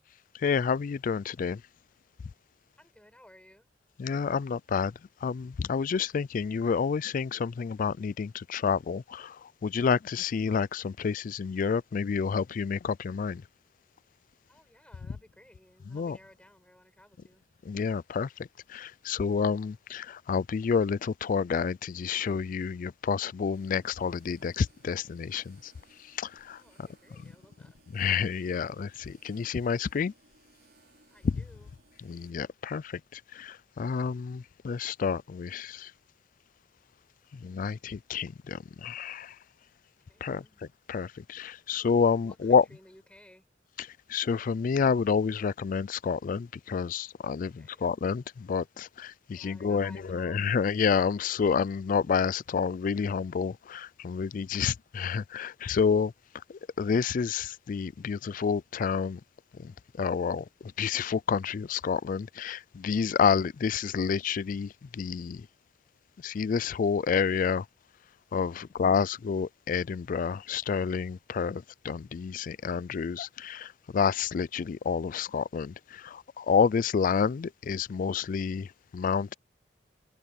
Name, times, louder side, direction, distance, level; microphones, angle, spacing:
voice 1, 0.3-1.6 4.0-4.9 5.2-13.4 15.9-16.2 17.7-18.3 18.7-25.7 26.1-26.9 27.2-27.3 27.9-30.1 31.2-31.4 32.0-35.9 37.3-39.4 40.2-40.4 40.9-42.7 43.8-56.1 56.5-59.2 59.5-65.5 66.2-67.7 68.3-79.3, left 6 dB, 45° left, 0.3 m, -29 dB
voice 2, 2.8-3.7 14.5-17.4 26.5-27.8 31.1-31.7 40.0-40.6 42.2-43.4 47.5-47.8 49.3-50.4 68.5-68.8, left 1 dB, 5° left, 6.7 m, -57 dB
sound 1, 23.5-32.3, right 3 dB, 55° right, 3.8 m, -63 dB
head